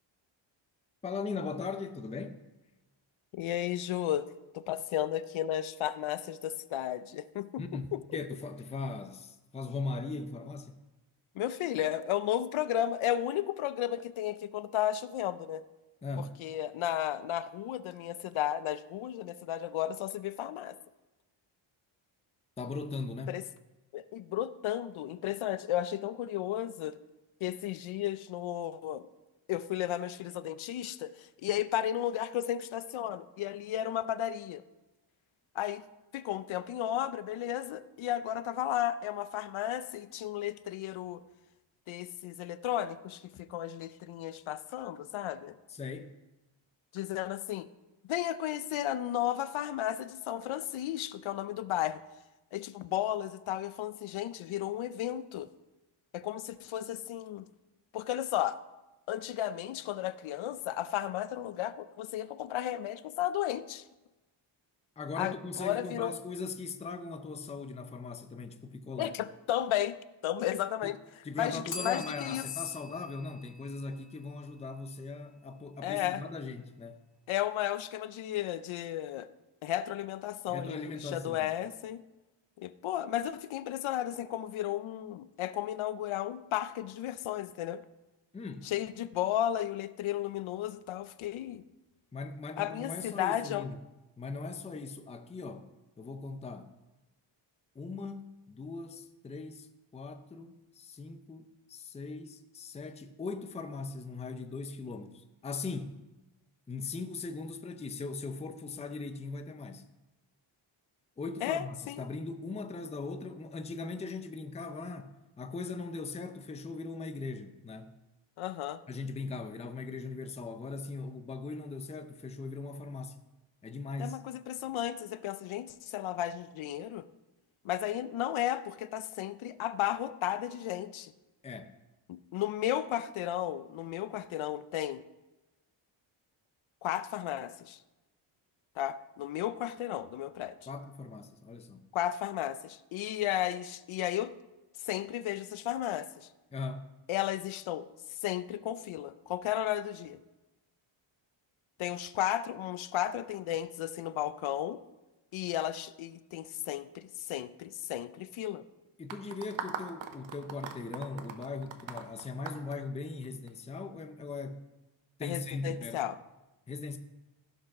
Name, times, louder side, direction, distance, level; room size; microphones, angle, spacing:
voice 1, 1.0-2.4 7.6-7.9 8.1-10.8 16.0-16.4 22.6-23.4 45.7-46.1 65.0-69.1 70.8-70.9 71.2-77.0 80.5-81.5 88.3-88.7 92.1-93.8 94.2-95.7 96.0-96.7 97.7-106.0 106.7-109.8 111.2-118.0 118.9-123.2 123.6-124.2 131.4-131.7 140.7-141.9 146.5-146.9 159.0-164.7 165.2-166.0 166.7-167.0, left 4 dB, 15° left, 0.4 m, -39 dB
voice 2, 3.3-4.3 4.5-8.0 11.4-15.6 16.4-20.8 23.3-23.4 23.9-27.0 27.4-29.1 29.5-34.6 35.5-35.8 36.1-41.2 41.9-45.6 46.9-47.7 48.1-52.0 52.5-55.5 56.1-57.5 57.9-58.6 59.1-63.8 65.2-66.1 69.0-70.0 70.2-71.0 71.4-72.5 75.8-76.2 77.3-79.3 79.6-82.0 82.6-87.8 88.6-91.6 92.6-93.7 111.4-112.0 118.4-118.8 124.0-127.1 127.6-131.1 132.1-135.0 136.8-137.8 138.8-140.6 141.9-144.3 144.8-146.3 147.1-147.9 148.2-150.2 151.8-154.8 155.3-158.6 165.2-166.2, left 12 dB, 70° left, 0.6 m, -34 dB
Bell, 71.7-74.5, left 3 dB, 50° left, 1.4 m, -45 dB
sound 1, 159.1-163.5, right 7 dB, 65° right, 1.0 m, -40 dB
15.5 x 5.5 x 5.9 m
wide cardioid pair, 165°, 49 cm